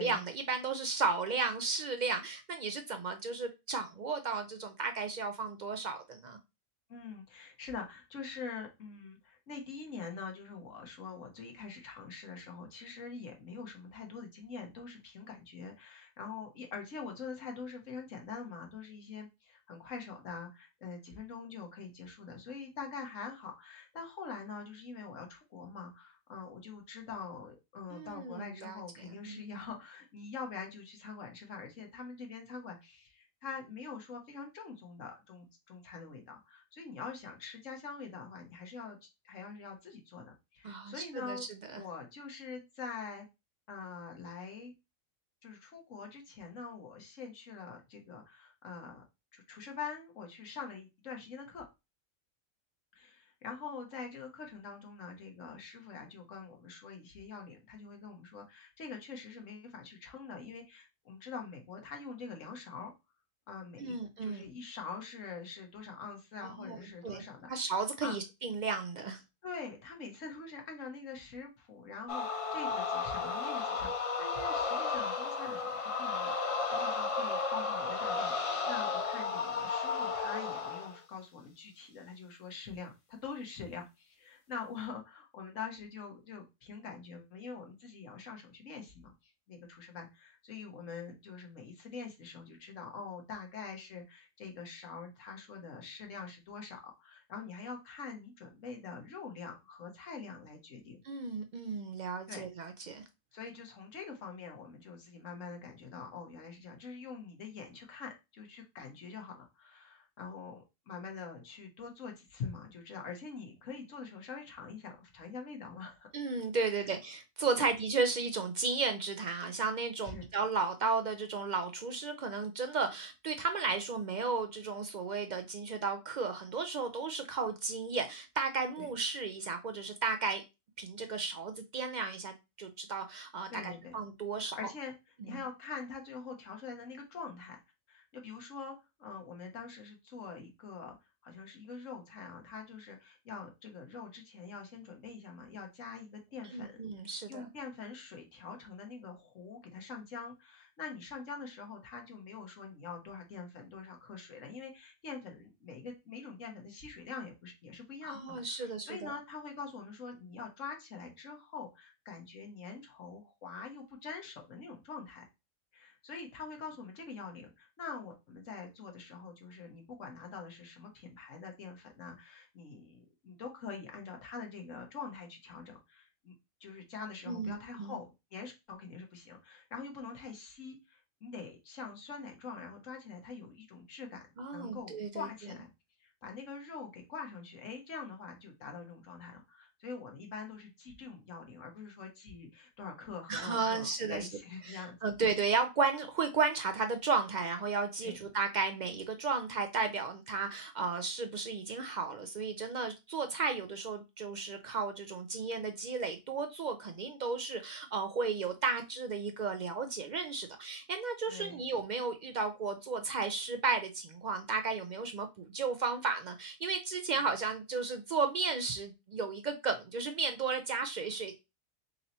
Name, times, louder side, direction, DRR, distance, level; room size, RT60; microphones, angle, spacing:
voice 1, 0.0-6.4 27.9-28.8 29.3-29.4 40.6-41.4 41.7-41.8 63.8-64.5 66.4-66.8 67.0-69.2 101.0-103.0 116.1-130.4 130.8-134.7 135.2-135.4 146.5-147.5 158.0-159.1 177.3-177.9 184.4-185.3 193.3-194.3 194.7-221.3, right 4 dB, 75° right, 7 dB, 0.4 m, -34 dB
voice 2, 6.9-39.0 39.2-43.3 43.7-44.7 45.4-49.0 49.3-51.7 52.9-62.9 63.5-67.5 68.0-68.2 69.4-101.0 102.3-102.4 103.3-116.1 116.6-116.9 117.6-117.7 120.0-120.2 128.8-128.9 133.5-134.0 134.3-134.9 135.2-137.6 137.9-140.9 141.2-165.2 165.7-176.3 176.6-184.3 184.5-185.7 186.0-195.0 198.0-198.2 211.3-211.6, left 5 dB, 70° left, 2 dB, 1.5 m, -45 dB
sound 1, 72.1-81.0, left 4 dB, 50° left, 0.4 m, -33 dB
4.0 x 2.7 x 4.1 m, 0.24 s
omnidirectional pair, 1.4 m